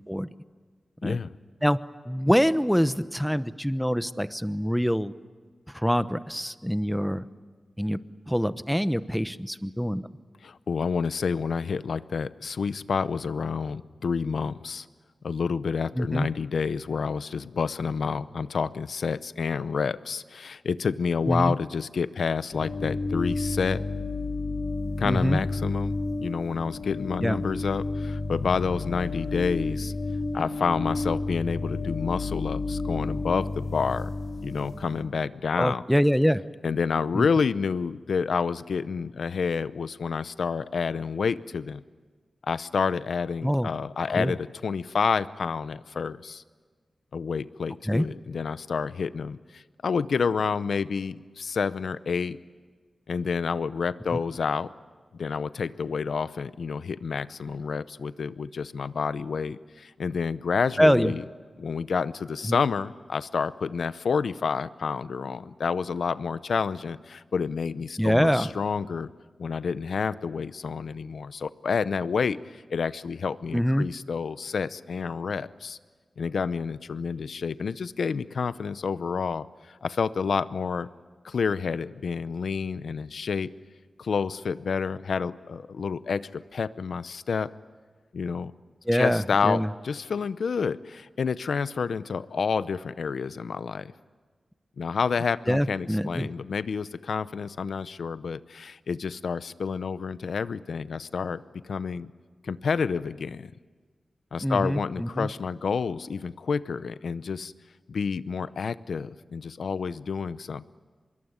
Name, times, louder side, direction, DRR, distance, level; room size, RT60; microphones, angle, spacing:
voice 1, 2.1-5.1 5.7-7.3 7.8-8.0 8.3-10.1 16.0-16.3 21.3-21.5 25.0-25.4 27.2-27.4 35.6-36.4 37.1-37.3 43.4-43.7 44.2-44.4 47.9-48.1 54.1-54.2 60.8-61.1 62.5-62.6 68.0-68.5 73.5-73.9 88.9-89.7 95.5-96.3 104.4-105.3, equal, ahead, 13 dB, 0.9 m, -24 dB
voice 2, 10.4-14.9 15.2-23.8 25.0-29.9 30.3-34.1 34.4-35.8 36.6-41.8 42.4-46.4 47.1-52.4 53.1-54.7 55.2-61.2 61.6-69.1 69.4-75.8 76.2-80.9 81.2-83.5 84.0-87.5 88.1-88.5 88.9-93.9 94.8-102.1 102.4-103.5 104.3-107.5 107.9-110.7, left 5 dB, 80° left, 15 dB, 0.7 m, -29 dB
sound 1, 22.5-35.0, left 3 dB, 60° left, 3.2 m, -31 dB
25.0 x 21.5 x 9.6 m, 1.5 s
cardioid pair, 65°, 0 cm